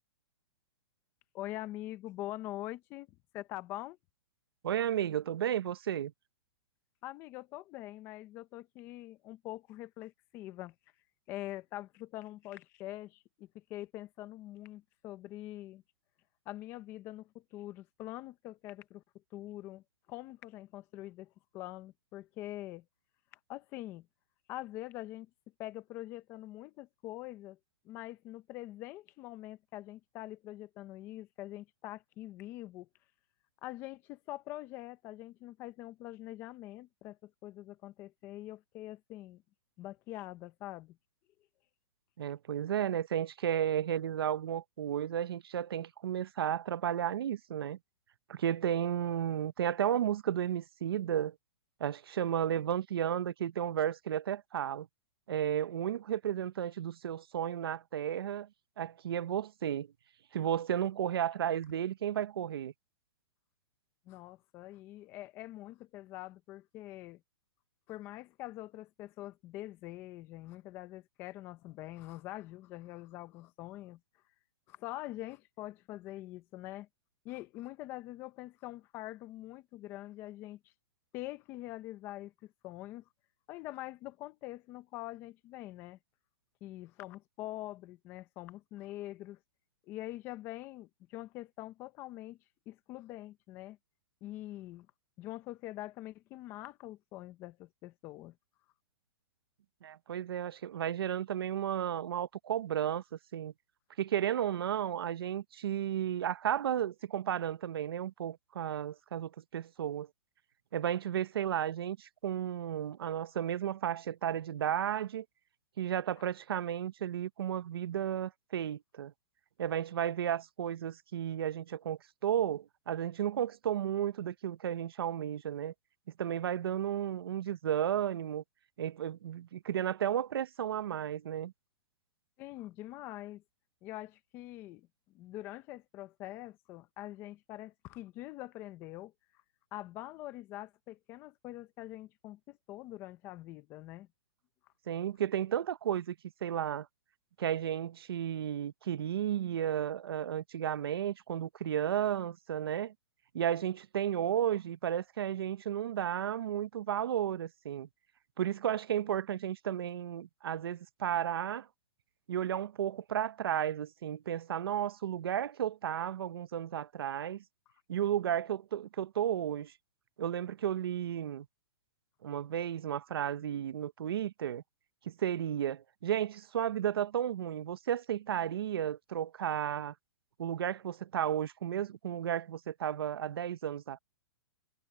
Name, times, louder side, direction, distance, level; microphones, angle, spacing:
voice 1, 1.3-3.1 3.3-4.0 7.0-10.7 11.3-15.8 16.5-19.0 19.3-22.8 23.3-24.1 24.5-25.3 25.6-27.6 27.8-32.9 33.6-39.4 39.8-41.0 64.1-67.2 67.9-74.0 74.7-76.9 77.2-80.7 81.1-83.0 83.5-86.0 86.6-89.4 89.9-92.4 92.7-93.8 94.2-94.9 95.2-98.3 132.4-133.4 133.8-134.9 135.1-139.1 139.7-144.1, left 16 dB, 15° left, 0.6 m, -44 dB
voice 2, 4.6-6.1 42.2-47.8 48.3-51.4 51.8-54.9 55.3-58.5 58.8-59.9 60.3-62.7 99.8-103.0 103.3-103.5 104.0-110.1 110.7-115.2 115.8-119.1 119.6-125.7 126.2-128.4 128.8-131.5 144.9-146.2 146.4-146.9 147.4-152.9 153.3-157.9 158.4-161.7 162.3-167.4 167.9-169.7 170.2-171.5 172.2-174.6 175.1-179.9 180.4-184.0, right 10 dB, 60° right, 0.7 m, -33 dB
hypercardioid pair, 170°, 14 cm